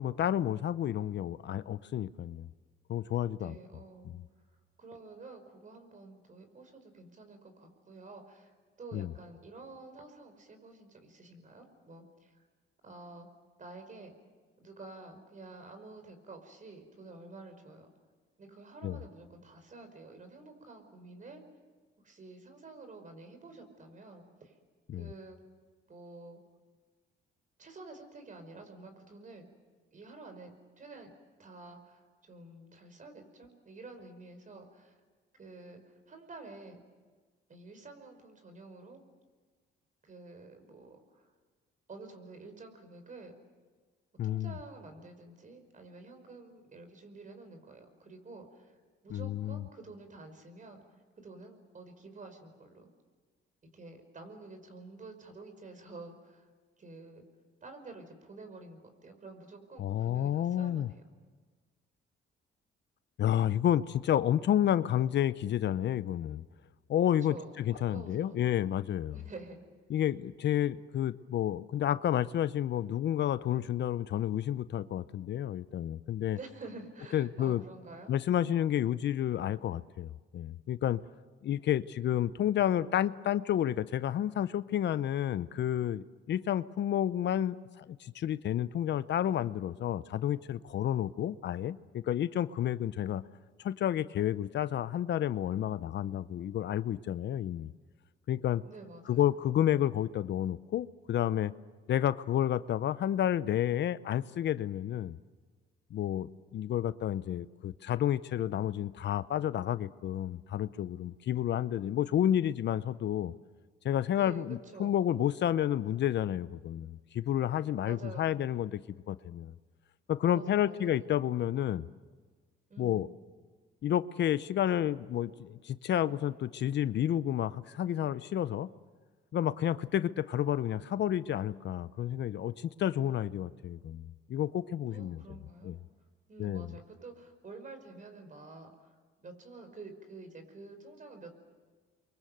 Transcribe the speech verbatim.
뭐 따로 뭐 사고 이런 게 어 아 없으니깐요. 그런 거 좋아하지도 네. 않고. 어. 음. 그러면은 고거 한번 또 해 보셔도 괜찮을 것 같고요. 또 음. 약간 이런 상상 혹시 해 보신 적 있으신가요? 뭐 어 나에게 누가 그냥 아무 대가 없이 돈을 얼마를 줘요. 근데 그걸 하루 네. 만에 무조건 다 써야 돼요. 이런 행복한 고민을 혹시 상상으로 만약에 해 보셨다면 네. 그 뭐 최선의 선택이 아니라 정말 그 돈을 이 하루 안에 최대한 다 좀 잘 써야겠죠? 네 이런 의미에서 그 한 달에 일상용품 전용으로 그 뭐 어느 정도의 일정 금액을 뭐 음. 통장을 만들든지 아니면 현금 이렇게 준비를 해 놓는 거예요. 그리고 무조건 음. 그 돈을 다 안 쓰면 그 돈은 어디 기부하시는 걸로. 이렇게 남은 금액 전부 자동이체해서 그 다른 데로 이제 보내 버리는 거 어때요? 그럼 무조건 그 금액을 다 써야만 어. 해요. 야 이건 진짜 엄청난 강제 기재잖아요 이거는. 어 이거 진짜 그쵸. 괜찮은데요? 아까워서. 예 맞아요. 네. 이게 제 그 뭐 근데 아까 말씀하신 뭐 누군가가 돈을 준다 그러면 저는 의심부터 할 것 같은데요 일단은. 근데 하여튼 아 그 그런가요? 말씀하시는 게 요지를 알 것 같아요. 예. 그러니깐 이렇게 지금 통장을 딴 딴 쪽으로 그러니까 제가 항상 쇼핑하는 그 일정 품목만 사 지출이 되는 통장을 따로 만들어서 자동이체를 걸어 놓고 아예 그러니까 일정 금액은 저희가 철저하게 계획을 짜서 한 달에 뭐 얼마가 나간다고 이걸 알고 있잖아요 이미. 그러니깐 네 그걸 맞아요. 그 금액을 거기다 넣어 놓고 그다음에 내가 그걸 갖다가 한 달 내에 안 쓰게 되면은 뭐 이걸 갖다가 인제 그 자동이체로 나머지는 다 빠져나가게끔 다른 쪽으로 뭐 기부를 한다든지 뭐 좋은 일이지만서도 제가 생활 네 품 그쵸. 품목을 못 사면은 문제잖아요 그거는. 기부를 하지 말고 사야 맞아요. 되는 건데 기부가 되면. 그러니까 그런 페널티가 맞아요. 있다 보면은 뭐 음. 이렇게 시간을 뭐 지 지체하고선 또 질질 미루고 막 하 사기 사 싫어서 그러니까 막 그냥 그때그때 바로바로 그냥 사 버리지 않을까 그런 생각이 어 진짜 좋은 아이디어 같아요 이거는. 이거 꼭 해 보고 어 싶네요 제가. 예. 그런가요? 음 네. 맞아요. 그 또 월말 되면은 막 몇천 원 그 그 이제 그 통장을 몇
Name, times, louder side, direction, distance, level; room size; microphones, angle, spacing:
voice 1, 0.0-2.5 2.9-3.6 4.0-4.2 8.9-9.1 18.8-19.0 24.9-25.1 44.2-44.5 49.1-49.6 59.8-60.9 63.2-66.4 66.9-69.2 69.9-76.4 77.1-77.6 78.1-81.0 81.4-93.2 93.6-97.7 98.3-98.6 99.1-101.5 101.9-105.2 105.9-113.3 113.8-118.8 119.1-119.5 120.1-121.9 122.8-123.1 123.8-128.7 129.3-135.2 135.6-135.8 136.4-136.7, left 11 dB, 60° left, 0.7 m, -30 dB
voice 2, 3.3-4.1 4.8-12.5 12.8-13.3 13.6-14.2 14.6-17.9 18.4-21.4 22.0-24.6 24.9-25.4 25.9-26.4 27.6-29.5 29.9-31.1 31.4-34.9 35.3-35.8 36.1-36.8 37.5-39.0 40.0-41.3 41.9-43.4 44.2-48.8 49.0-50.8 51.2-52.9 53.7-56.5 56.8-57.3 57.6-61.1 67.2-68.6 69.1-69.6 76.3-78.1 98.6-99.3 114.1-115.0 117.8-118.3 120.3-120.9 122.7-123.1 134.9-135.8 136.3-139.0 139.2-141.3, right 3 dB, 40° right, 5.3 m, -49 dB
30.0 x 23.5 x 7.9 m
cardioid pair, 90°, 20 cm